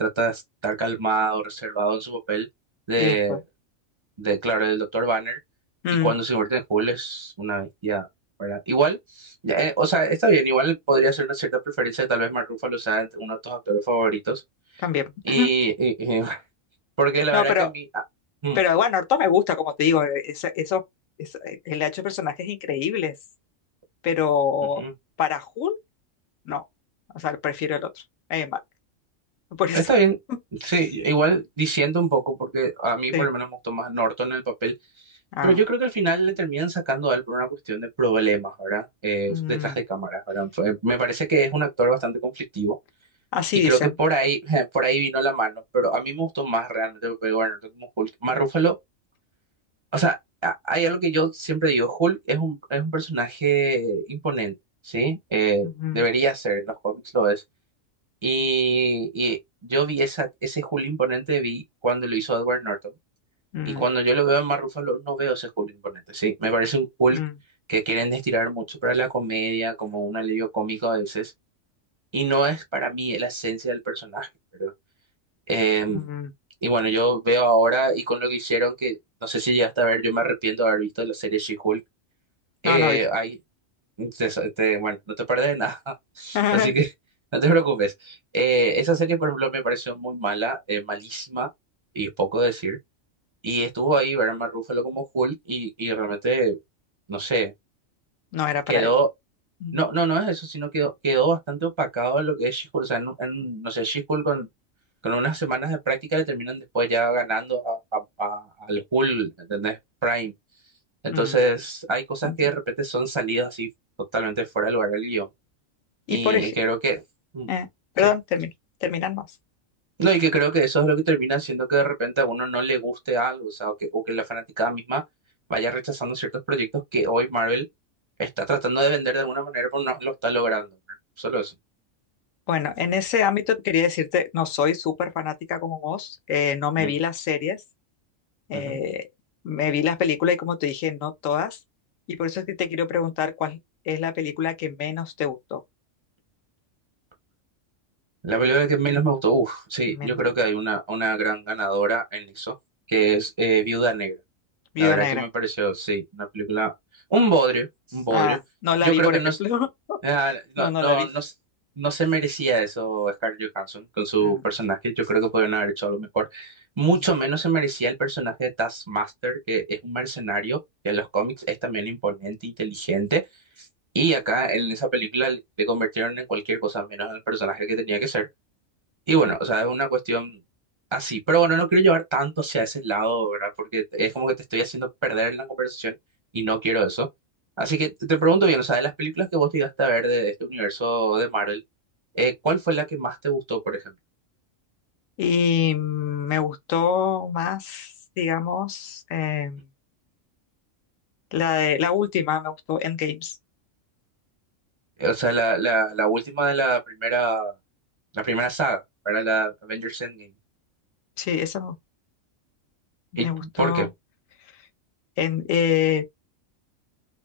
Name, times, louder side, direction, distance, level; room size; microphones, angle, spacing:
voice 1, 0.0-2.5 2.9-3.4 4.2-5.4 6.0-8.1 8.4-14.4 15.2-16.4 17.0-17.8 18.4-18.6 24.8-24.9 29.7-30.2 30.6-34.7 35.4-42.8 43.6-48.8 49.9-50.2 50.4-54.5 54.8-57.4 58.2-59.4 59.7-62.8 63.7-67.2 67.7-71.3 72.1-74.3 74.6-74.7 75.5-76.1 76.6-81.8 82.6-83.4 84.0-86.9 87.3-91.5 91.9-92.8 93.4-96.6 97.1-97.5 98.7-99.1 99.7-104.5 105.0-110.3 111.0-113.7 114.1-115.3 116.1-117.0 117.3-117.5 120.0-125.0 125.5-127.6 128.2-130.7 131.2-131.5 136.8-136.9 138.5-138.8 148.2-152.5 152.9-154.2 154.8-156.7 157.1-158.4 158.8-159.4 160.0-161.3 161.8-170.6 170.8-173.2 173.6-173.7 173.9-178.3 179.1-180.4 180.9-185.9 186.3-187.1 187.6-191.6 192.1-193.8 205.0-207.5 208.1-208.8 209.1-210.3 213.2-213.9, right 3 dB, 50° right, 0.3 m, -24 dB
voice 2, 3.0-3.4 5.8-6.1 14.8-15.5 17.3-17.7 18.5-20.8 21.2-23.1 24.0-24.8 25.2-25.8 26.5-26.6 27.1-27.9 28.3-28.6 29.6-29.8 30.6-30.7 33.1-33.3 35.3-35.6 39.3-39.8 43.3-43.9 55.6-56.0 63.5-63.8 67.1-67.3 75.9-76.3 82.6-83.0 86.3-86.7 98.3-98.9 99.6-99.8 111.1-111.4 112.2-112.4 116.1-116.5 117.5-117.7 118.0-118.5 118.8-119.3 132.5-137.6 138.5-139.1 139.4-141.6 142.1-143.6 143.9-145.6 149.9-150.2 154.7-155.2 158.1-160.0 160.6-161.1 164.2-164.4 166.8-166.9 195.2-199.6 201.3-203.4 211.2-211.7 213.1-213.9 215.2-216.0, left 8 dB, 80° left, 1.1 m, -24 dB
2.9 x 2.6 x 2.2 m
omnidirectional pair, 1.4 m